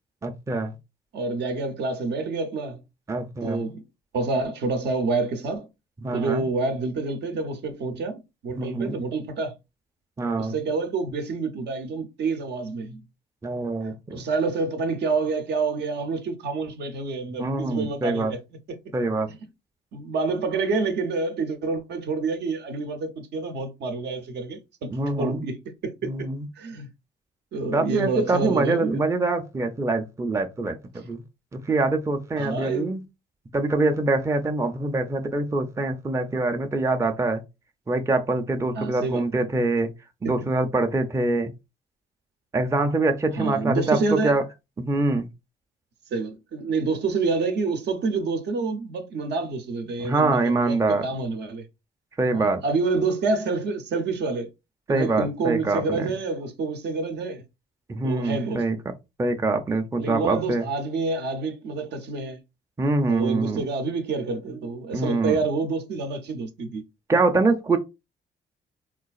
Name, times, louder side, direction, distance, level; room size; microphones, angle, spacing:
voice 1, 0.2-0.7 3.1-3.7 6.0-6.5 8.5-9.0 10.2-10.6 13.4-14.3 17.3-18.3 18.9-19.3 24.9-25.5 26.0-26.5 27.7-31.2 31.5-33.0 33.5-37.4 37.9-39.9 40.2-41.5 42.5-44.4 44.8-45.3 50.0-51.1 52.2-52.6 54.9-56.1 57.9-58.8 59.2-60.7 62.8-63.6 64.9-65.4 67.1-67.8, right 2 dB, 15° right, 0.5 m, -24 dB
voice 2, 1.1-2.8 3.4-3.8 4.1-5.7 6.1-9.5 10.4-13.0 14.1-18.4 19.9-24.9 25.2-25.6 25.8-26.1 26.6-26.9 27.5-29.0 32.4-32.9 38.7-39.2 43.4-44.4 46.1-51.7 52.3-54.5 54.9-57.4 58.0-58.7 60.0-62.4 63.1-66.8, right 3 dB, 70° right, 0.7 m, -28 dB
3.9 x 2.4 x 2.3 m
cardioid pair, 70°, 18 cm